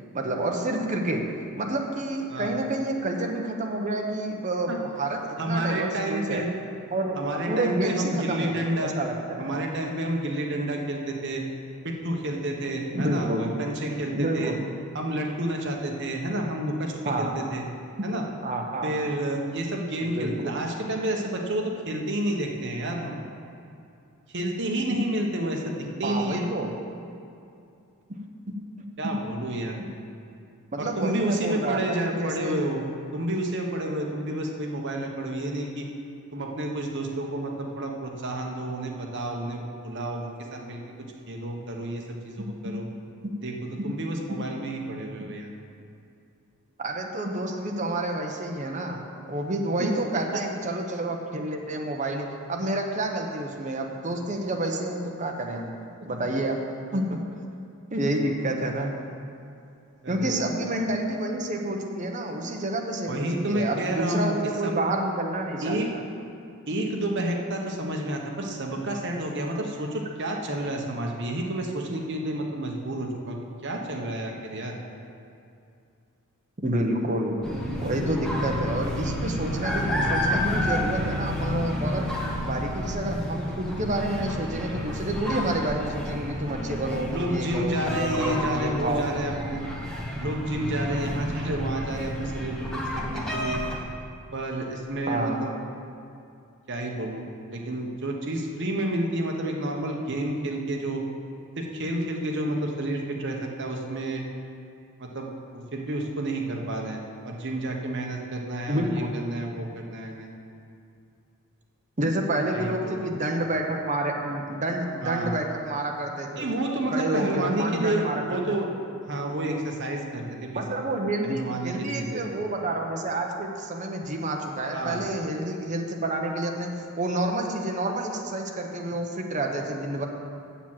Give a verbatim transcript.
मतलब और सिर्फ क्रिकेट, मतलब कि कहीं ना हाँ कहीं ये कल्चर भी खत्म हो गया है कि अ, हाँ, भारत इतना हमारे डाइवर्स टाइम देश पे है और हमारे पूरे टाइम पे देश ही हम खत्म गिल्ली हो गए डंडा ऐसा लगता है। हमारे टाइम पे हम गिल्ली डंडा खेलते थे, पिट्ठू खेलते थे, है ना, बिल्कुल कंचे खेलते थे, बिल्कुल। हम लट्टू नचाते थे, है ना, हम लुका छुपी खेलते थे, हाँ है ना। हाँ फिर हाँ ये सब गेम खेलते थे। बिल्कुल। आज के टाइम पे ऐसे बच्चों को तो खेलते ही नहीं देखते हैं यार हम, खेलते ही नहीं मिलते, वो ऐसा दिखते ही हाँ नहीं वही है। तो। क्या बोलूं यार। और मतलब तुम भी वही मैं उसी बोल में रहा पड़े था जा कि पड़े जैसे हुए हो, तुम भी उसी में पड़े हुए हो, तुम भी बस कोई मोबाइल में पड़े हो, ये नहीं कि तुम अपने कुछ दोस्तों को मतलब थोड़ा प्रोत्साहन दो, उन्हें बताओ, उन्हें बुलाओ, उनके साथ मिलकर कुछ खेलो करो, ये सब चीजों को करो। देखो तो तुम भी बस मोबाइल में ही पड़े हुए हो यार। अरे तो दोस्त भी तो हमारे वैसे ही है ना, वो भी वही तो कहते हैं कि चलो चलो अब खेल लेते हैं मोबाइल ही। अब मेरा क्या गलती है उसमें, अब दोस्ती जब ऐसे हो तो क्या करें हम, बताइए आप। यही दिक्कत है ना, क्योंकि अरे सबकी मेंटालिटी वही सेट हो चुकी है ना, उसी जगह पे सेट हो वही तो चुकी मैं है, अब कह रहा दूसरा हूँ कि उनसे कोई सब बाहर निकलना नहीं चाहता। एक एक दो बहकता तो समझ में आता, पर सबका सेट हो गया, मतलब सोचो क्या चल रहा है समाज में, यही तो मैं सोचने के लिए मतलब मजबूर हो चुका हूँ कि क्या चल रहा है आखिर यार। बिल्कुल वही तो दिक्कत है, और इस पे सोचना भी सोचने की भी जरूरत है ना। हम बहुत बारीकी से अगर हम खुद के बारे में नहीं सोचेंगे तो दूसरे थोड़ी हमारे बारे में सोचेंगे कि तुम अच्छे बनो, तुम लोग ये जिम करो, जा रहे हैं, ये जा रहे हैं, वो खाओ। जा रहे हैं, अपने लोग जिम जा रहे हैं, यहाँ जा रहे हैं, वहां जा रहे हैं, अपने शरीर को फिट रखने के लिए। पर इसमें मतलब हाँ क्या ही बोलूं, लेकिन जो चीज फ्री में मिलती है, मतलब एक नॉर्मल गेम खेल के जो सिर्फ खेल खेल के जो मतलब शरीर फिट रह सकता है उसमें, मतलब फिर भी उसको नहीं कर पा रहे हैं, और जिम जाके मेहनत करना है और ये बिल्कुल। करना है वो करना है नहीं। जैसे पहले क्या के ही लोग थे बोलूं। कि दंड बैठक मारे, दंड दंड हाँ बैठक मारा करते थे, नहीं वो तो खड़े मतलब होके पहलवानी के भगवान लिए, दंड मारा वो तो, करते थे। हाँ वो एक्सरसाइज करते थे मतलब वो बेसिकली, हेल्दी पहलवानी हेल्दी नहीं एक थे। वो बता रहा हूँ, जैसे आज के समय में जिम आ चुका है, पहले हाँ हेल्दी हेल्थ बनाने के लिए अपने वो नॉर्मल चीजें नॉर्मल एक्सरसाइज करके भी वो फिट रहते थे दिन भर।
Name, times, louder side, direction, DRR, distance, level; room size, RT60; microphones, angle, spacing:
voice 1, 0.1-1.2 1.6-6.4 6.9-7.2 7.5-9.5 12.9-13.5 14.1-14.6 17.0-17.3 18.4-18.9 20.2-20.6 26.0-26.7 28.8-28.9 30.7-32.5 43.8-43.9 46.8-49.0 49.3-55.7 56.1-56.6 56.9-57.2 57.9-58.9 60.1-65.8 76.6-77.3 77.8-82.1 82.4-89.1 95.1-95.4 108.7-109.1 112.0-116.5 116.9-118.5 120.5-126.7 127.0-130.1, right 1 dB, 35° right, 2 dB, 0.9 m, -29 dB
voice 2, 5.4-6.5 7.2-9.0 9.4-11.4 11.8-14.5 14.9-17.6 18.0-18.2 18.8-23.2 24.3-26.5 29.0-29.8 30.8-32.8 33.1-35.8 36.3-40.8 41.3-42.8 43.4-43.5 43.8-45.5 49.8-49.9 60.0-60.5 63.1-64.3 64.6-64.8 65.6-65.9 66.7-73.4 73.6-74.8 87.1-89.6 90.2-92.6 92.9-93.6 94.3-95.5 96.7-101.0 101.6-104.2 105.0-110.3 112.5-113.1 115.0-115.3 116.3-118.7 119.1-120.6 121.2-122.3 124.7-125.0, right 1 dB, 55° right, 1 dB, 1.1 m, -30 dB
sound 1, 77.4-93.8, left 1 dB, 5° left, 1.1 m, -30 dB
7.5 x 7.1 x 7.4 m, 2.5 s
head